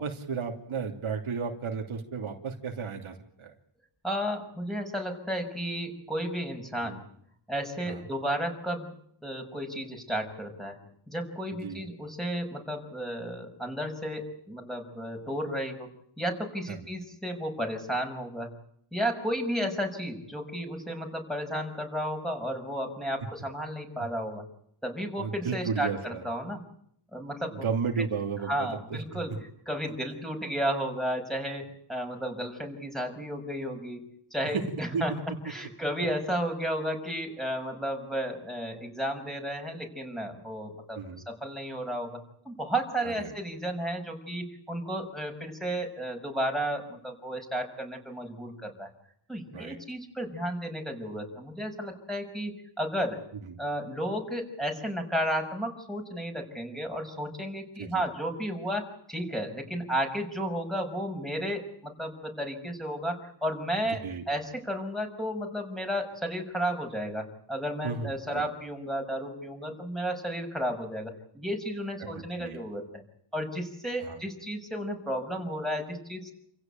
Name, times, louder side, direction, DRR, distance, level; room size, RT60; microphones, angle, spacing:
voice 1, 0.0-3.5 6.8-7.0 7.9-8.0 11.6-11.8 16.7-16.9 25.2-26.2 27.6-29.2 34.5-34.6 34.9-35.2 41.0-41.2 43.0-43.3 49.5-49.8 57.8-58.0 64.0-64.2 67.8-68.4 72.4-72.6 74.1-74.2, right 5 dB, 80° right, 3 dB, 3.0 m, -33 dB
voice 2, 4.0-7.0 7.5-8.9 9.2-10.8 11.1-15.9 16.2-18.5 18.9-24.4 24.8-26.6 27.1-27.6 28.5-34.0 34.3-35.1 35.4-48.9 49.3-53.2 53.6-73.0 73.3-76.3, equal, ahead, 1 dB, 6.1 m, -33 dB
29.0 x 16.5 x 9.1 m, 0.70 s
wide cardioid pair, 115°, 49 cm